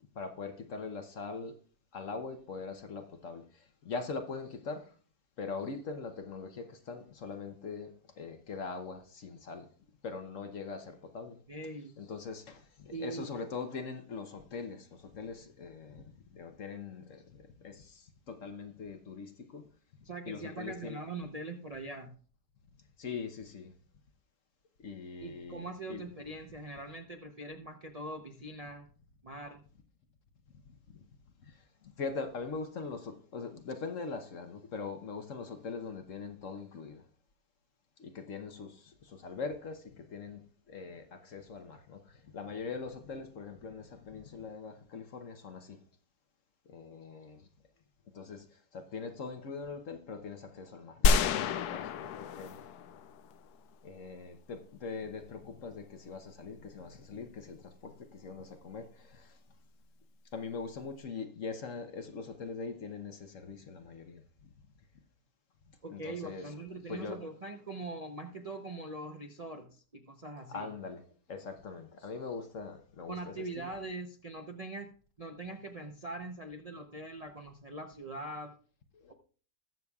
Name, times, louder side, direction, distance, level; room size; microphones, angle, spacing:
voice 1, 0.1-1.5 1.9-4.9 5.4-9.6 10.0-11.4 12.0-19.6 20.3-21.0 23.0-23.7 24.8-26.0 31.5-31.6 32.0-37.0 38.0-45.8 46.7-47.4 48.1-48.4 48.7-52.5 53.8-59.4 60.3-64.2 65.9-66.4 66.9-67.2 70.5-71.0 71.3-73.7 78.9-79.1, left 4 dB, 55° left, 1.1 m, -42 dB
voice 2, 11.5-11.9 12.9-13.3 20.0-22.1 25.2-28.9 29.2-29.6 65.8-70.7 73.1-74.9 75.2-78.5 79.1-79.2, right 2 dB, 40° right, 0.5 m, -42 dB
sound 1, 51.0-53.4, left 5 dB, 75° left, 1.1 m, -29 dB
19.5 x 6.9 x 2.4 m
omnidirectional pair, 1.8 m